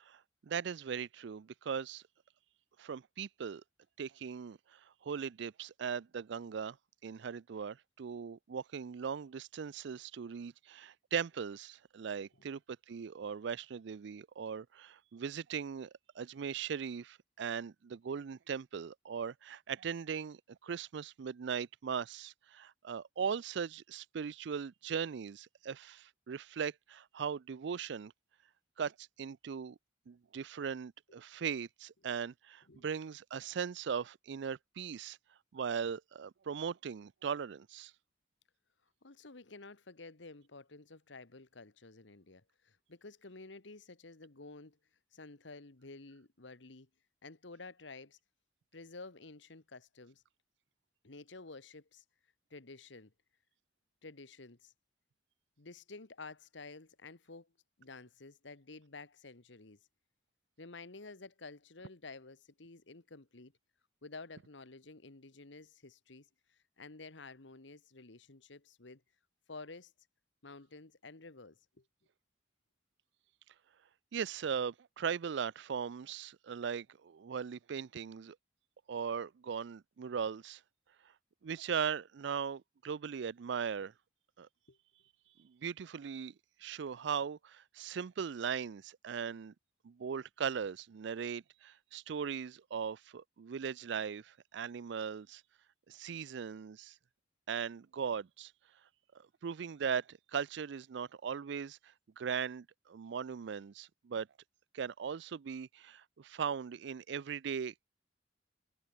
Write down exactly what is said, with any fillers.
That is very true because from people taking holy dips at the Ganga in Haridwar to walking long distances to reach temples like Tirupati or Vaishno Devi or visiting Ajmer Sharif and the Golden Temple or attending a Christmas midnight mass. Uh, all such spiritual journeys f- reflect how devotion cuts into different faiths and brings a sense of inner peace while uh, promoting tolerance. Also, we cannot forget the importance of tribal cultures in India because communities such as the Gond, Santhal, Bhil, Varli, and Toda tribes preserve ancient customs, nature worships tradition, traditions, distinct art styles, and folk dances that date back centuries, reminding us that cultural diversity is incomplete without acknowledging indigenous histories and their harmonious relationships with forests, mountains, and rivers. Yes, uh, tribal art forms uh, like Wali paintings or Gond murals, which are now globally admired, uh, beautifully show how simple lines and bold colors narrate stories of village life, animals, seasons, and gods, uh, proving that culture is not always grand monuments but can also be found in everyday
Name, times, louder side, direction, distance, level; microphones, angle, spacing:
voice 1, 0.0-2.0 2.8-3.6 4.0-6.8 7.0-12.6 12.9-15.9 16.2-28.1 28.8-29.8 30.1-35.2 35.5-37.9 74.1-78.4 78.9-80.6 81.4-83.9 84.4-84.5 85.4-86.3 86.6-89.5 89.8-95.4 95.9-96.9 97.5-98.5 99.4-104.3 104.7-107.9, right 7 dB, 65° right, 0.4 m, -39 dB
voice 2, 39.0-44.8 45.1-46.9 47.2-48.2 48.7-50.2 51.0-52.0 52.5-53.1 54.0-54.7 55.6-57.5 57.8-59.8 60.6-63.5 64.0-69.0 69.5-69.9 70.4-71.8 84.7-84.8, left 3 dB, 70° left, 1.5 m, -51 dB
head